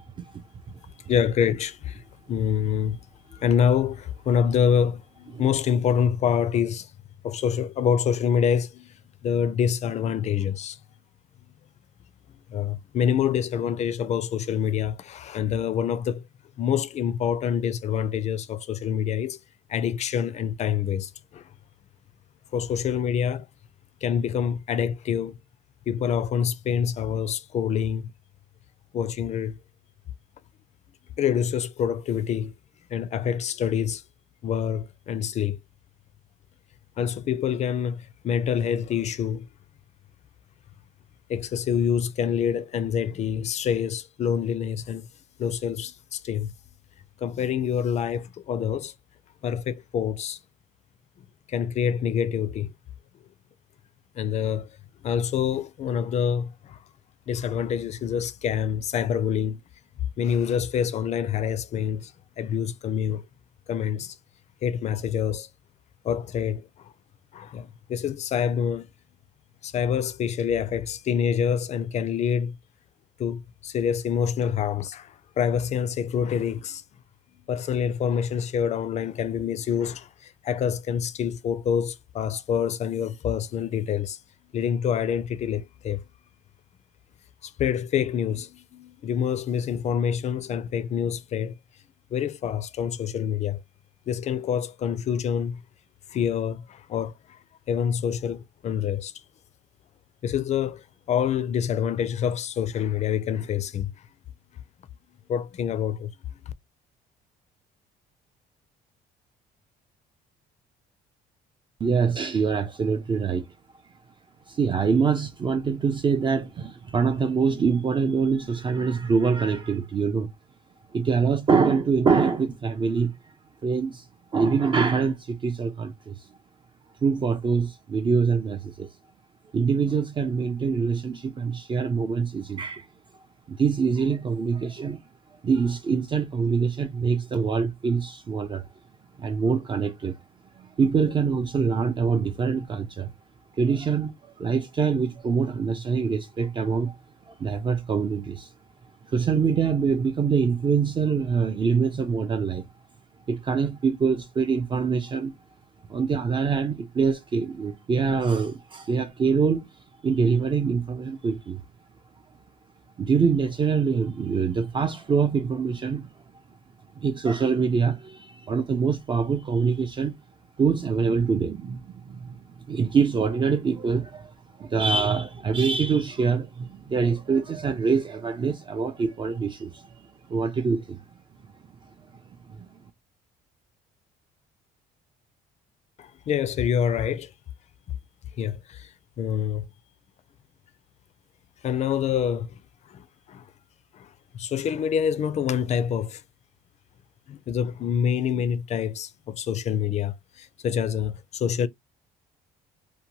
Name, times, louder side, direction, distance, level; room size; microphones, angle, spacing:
voice 1, 1.1-2.0 2.3-3.0 3.4-6.9 7.2-8.9 9.2-10.8 12.5-16.2 16.6-19.4 19.7-21.5 22.5-23.5 24.0-25.4 25.9-28.1 28.9-29.6 31.2-32.5 32.9-34.0 34.4-35.6 37.0-39.5 41.3-45.1 45.4-46.5 47.2-48.9 49.4-50.4 51.5-52.7 54.2-54.7 55.0-56.8 57.3-59.6 60.2-63.2 63.7-64.2 64.6-65.5 66.0-66.9 67.3-68.9 69.6-72.6 73.2-76.8 77.5-84.2 84.5-86.0 87.4-91.6 92.1-93.6 94.1-95.6 96.1-97.1 97.7-99.1 100.2-103.9 105.3-106.1 186.0-187.3 188.4-188.9 189.2-189.6 191.6-192.6 192.9-193.4 193.9-194.1 194.3-196.2 197.3-201.7, left 8 dB, 45° left, 0.4 m, -26 dB
voice 2, 111.8-113.5 114.5-120.3 120.9-123.1 123.6-124.0 124.3-126.1 127.0-128.9 129.5-132.9 133.5-135.0 135.4-138.6 139.2-140.2 140.6-143.1 143.6-147.0 147.3-148.5 149.1-152.6 153.3-155.3 155.9-159.7 160.0-161.6 163.0-166.1 167.0-170.2 170.6-172.4 172.7-179.9 180.3-181.0, right 5 dB, 30° right, 0.4 m, -24 dB
2.7 x 2.2 x 2.9 m
cardioid pair, 110°, 17 cm